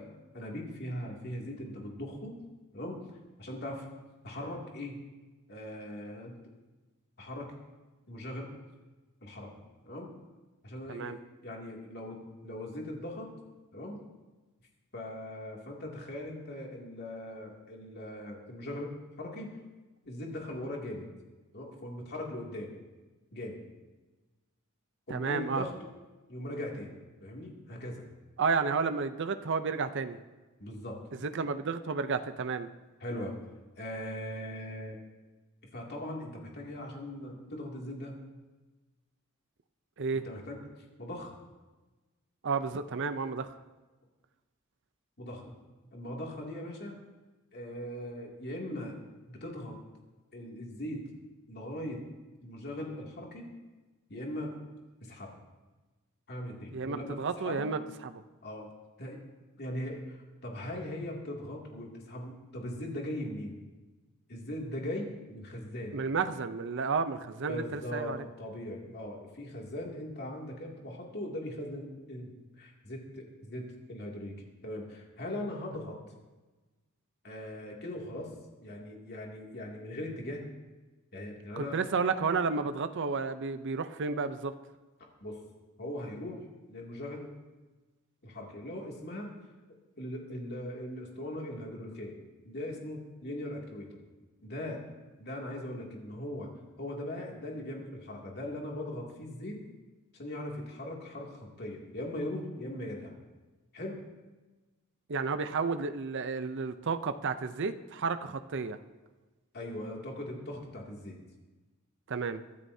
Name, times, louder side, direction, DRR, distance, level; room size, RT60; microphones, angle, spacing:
voice 1, 0.0-2.4 2.7-3.0 3.4-3.9 4.2-5.0 5.5-6.4 7.2-7.5 8.1-8.5 9.2-9.5 9.9-10.1 10.6-11.1 11.4-13.3 13.7-14.0 14.9-18.9 19.2-19.5 20.0-21.1 21.5-22.7 23.3-23.6 25.1-25.7 26.3-28.0 30.6-31.0 33.0-33.3 33.8-35.0 35.7-38.2 40.2-40.6 41.0-41.4 45.2-45.5 45.9-46.9 47.5-49.0 49.3-49.8 50.3-51.1 51.5-52.1 52.4-53.5 54.1-54.6 55.0-55.3 56.3-57.2 57.4-57.7 58.4-58.7 59.0-59.2 59.6-60.0 60.4-63.6 64.3-66.0 67.5-74.3 74.6-76.0 77.2-78.3 78.6-80.4 81.1-81.8 85.2-85.4 85.8-86.4 86.7-87.3 88.2-89.3 90.0-92.2 92.4-94.0 94.4-94.8 95.2-96.5 96.8-99.6 100.1-103.1 103.7-104.0 109.5-111.2, left 1 dB, 50° left, -1 dB, 2.6 m, -40 dB
voice 2, 25.1-25.6 28.4-30.2 31.2-32.7 40.0-40.2 42.4-43.6 56.7-58.1 65.9-68.2 81.6-84.5 105.1-108.8 112.1-112.4, right 4 dB, 55° right, 10 dB, 0.6 m, -32 dB
23.0 x 12.5 x 2.8 m, 1.2 s
head